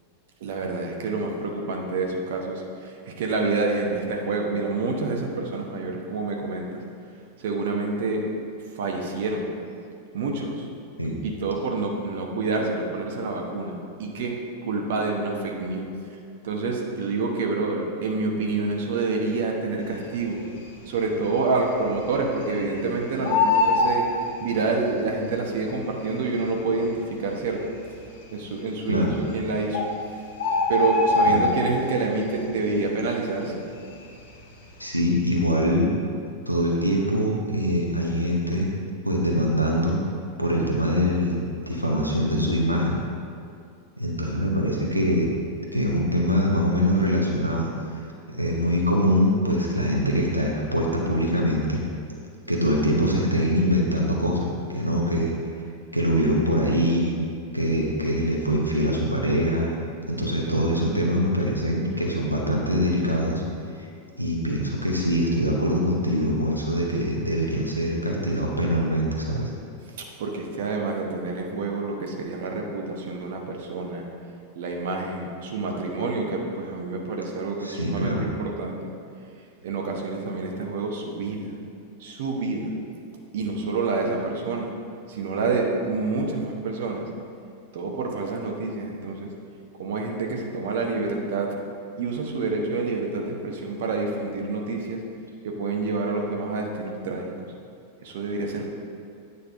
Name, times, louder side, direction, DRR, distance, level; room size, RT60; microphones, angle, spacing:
voice 1, 0.4-6.8 7.4-8.2 8.7-9.5 10.1-10.7 11.2-14.3 14.6-15.9 16.4-20.4 20.9-24.1 24.4-27.6 28.3-29.8 30.7-33.7 70.0-74.1 74.6-78.9 79.6-81.6 82.0-82.7 83.3-84.7 85.1-87.1 87.7-89.3 89.8-91.5 92.0-95.0 95.4-97.4 98.0-98.6, right 3 dB, 55° right, 1 dB, 1.0 m, -27 dB
Bird, 20.3-20.9 21.3-21.4 21.6-22.8 23.1-24.9 25.8-25.9 26.5-26.6 26.8-26.9 27.5-28.0 29.0-29.1 29.4-29.5 29.7-32.0 32.4-32.7 33.0-34.4 34.7-35.0, left 3 dB, 55° left, 1.0 m, -23 dB
voice 2, 34.8-35.9 36.5-38.7 39.0-40.0 40.4-43.0 44.0-45.3 45.7-47.9 48.3-51.8 52.5-55.3 55.9-57.2 57.5-59.8 60.1-63.4 63.8-63.9 64.2-69.5 77.6-78.3, equal, 90° right, -2 dB, 0.8 m, -23 dB
9.0 x 4.1 x 5.2 m, 2.4 s
figure-of-eight pair, 90°, 0 cm